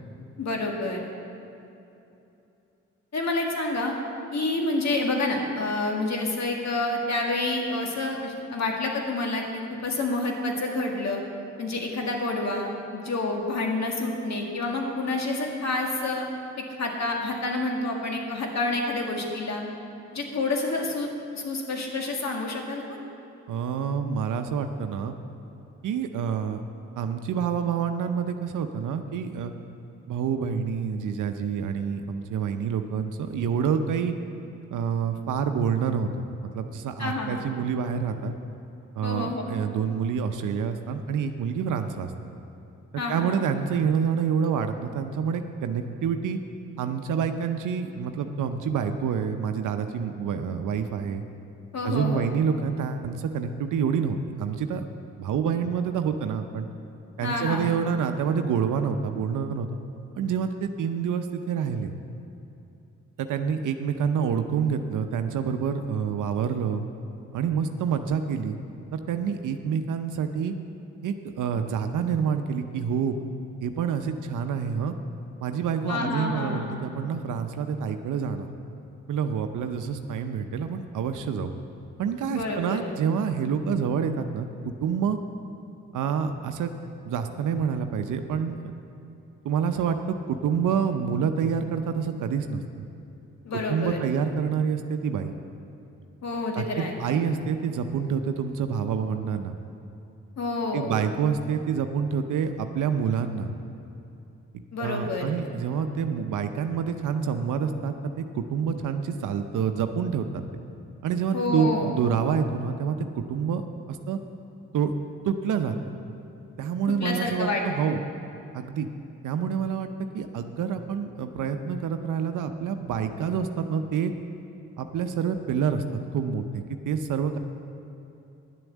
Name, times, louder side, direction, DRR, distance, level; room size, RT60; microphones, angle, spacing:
voice 1, 0.4-1.1 3.1-3.9 4.3-9.4 9.8-11.2 11.6-16.3 16.8-19.7 20.1-21.1 21.3-22.8 37.0-37.5 39.0-39.4 43.0-43.3 51.7-52.3 57.2-57.8 75.9-76.8 82.3-82.9 93.4-94.0 96.2-96.9 100.4-100.9 104.7-105.3 111.3-112.0 116.9-117.6, left 2 dB, 60° left, 1 dB, 2.0 m, -28 dB
voice 2, 23.5-25.1 25.8-26.6 27.0-29.5 30.1-34.1 34.7-36.2 36.5-38.3 39.0-42.1 43.1-46.4 46.8-51.2 51.8-54.9 55.2-56.7 57.2-59.7 60.1-61.9 63.2-66.8 67.3-68.6 68.9-70.5 71.0-73.2 73.6-74.9 75.4-78.5 79.1-81.5 82.0-85.2 85.9-86.7 87.0-88.7 89.4-90.0 90.3-92.9 93.7-95.3 96.5-99.6 100.7-103.5 104.5-110.4 111.0-113.6 113.9-114.2 114.7-114.9 115.2-115.8 116.6-118.0 118.5-118.9 119.2-124.1 124.8-127.4, right 7 dB, 75° right, 7 dB, 0.7 m, -27 dB
10.0 x 7.7 x 7.3 m, 2.8 s
supercardioid pair, 55°, 31 cm